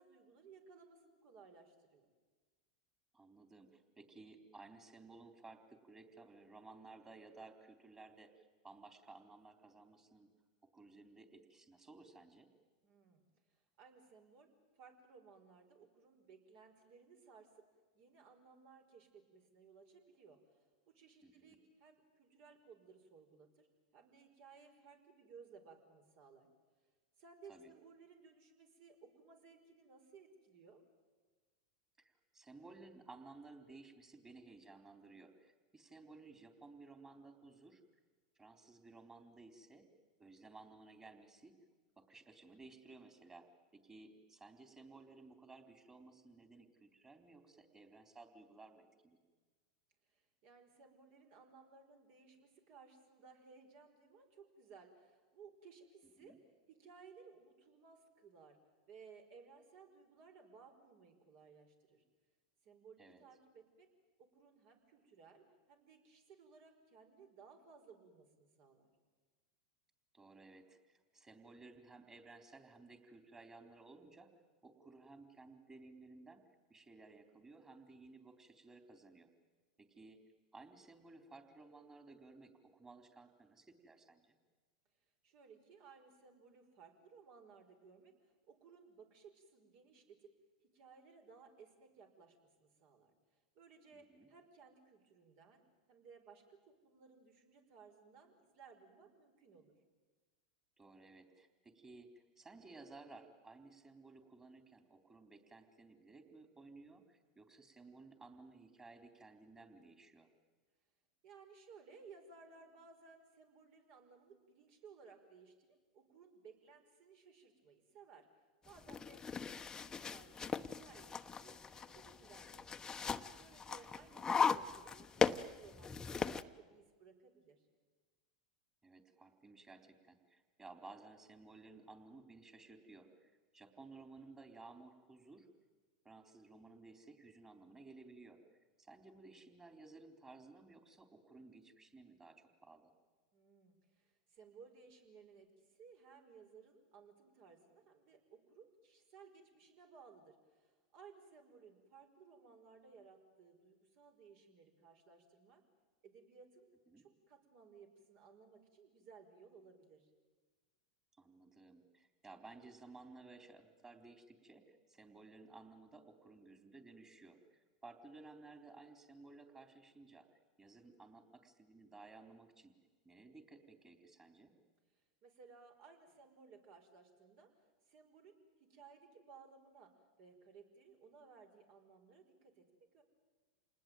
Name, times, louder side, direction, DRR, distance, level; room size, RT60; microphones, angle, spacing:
voice 1, 0.0-2.1 12.8-14.5 14.8-17.6 17.9-23.7 23.9-26.5 27.2-30.8 50.0-56.4 56.7-58.6 58.9-62.0 62.6-63.9 64.2-68.9 85.2-90.3 90.6-99.7 111.2-118.3 118.7-119.2 119.5-123.0 123.4-127.6 143.3-155.6 156.0-156.7 157.0-160.1 175.2-178.3 178.6-183.0, right 5 dB, 50° right, 5 dB, 5.5 m, -61 dB
voice 2, 3.1-10.3 10.7-12.5 21.2-21.5 27.5-27.7 32.0-37.8 38.4-39.9 40.2-41.6 42.0-43.5 43.7-49.2 56.2-56.4 63.0-63.2 70.1-74.3 74.6-76.4 76.7-79.3 79.8-80.2 80.5-84.4 93.9-94.3 100.8-110.3 124.1-124.6 128.8-135.5 136.0-138.4 138.8-142.9 156.9-157.1 161.2-170.3 170.6-172.7 173.0-174.5, right 3 dB, 15° right, 6 dB, 4.0 m, -57 dB
sound 1, 118.7-126.4, left 6 dB, 20° left, 1.0 m, -38 dB
28.5 x 19.5 x 9.3 m, 1.3 s
hypercardioid pair, 105°, 4 cm